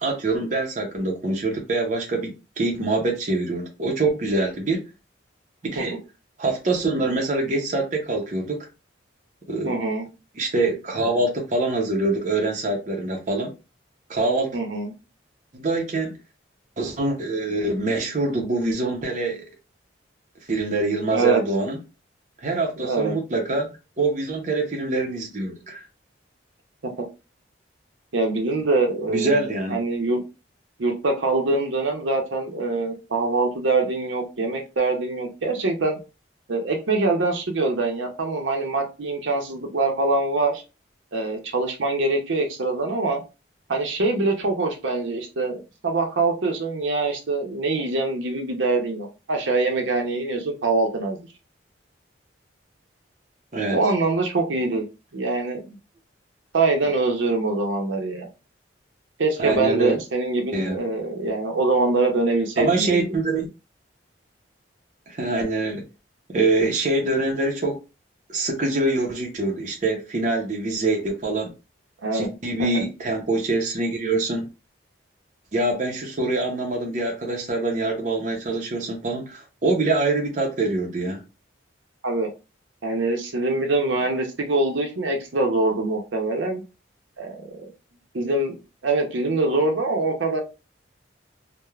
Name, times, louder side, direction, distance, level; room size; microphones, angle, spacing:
voice 1, 0.0-4.9 5.6-6.0 6.4-8.7 9.5-9.7 10.4-13.5 14.1-14.6 15.5-16.2 16.8-19.5 20.5-21.8 22.4-23.7 24.0-25.9 29.1-29.8 53.5-53.8 59.4-60.0 60.5-60.8 62.6-63.5 65.1-65.8 66.3-67.8 68.3-71.5 72.1-74.5 75.5-81.2, right 2 dB, 40° right, 0.5 m, -24 dB
voice 2, 9.6-10.1 14.5-14.9 21.1-21.4 22.8-23.1 27.0-27.1 28.1-30.2 30.8-36.0 36.5-40.6 41.1-43.2 43.7-51.2 53.7-54.8 55.1-55.8 56.5-58.3 59.2-63.1 72.0-72.3 72.6-72.7 82.0-82.3 82.8-86.6 87.2-87.7 88.1-88.6 88.8-90.4, right 3 dB, 75° right, 0.6 m, -24 dB
3.1 x 2.1 x 2.3 m
head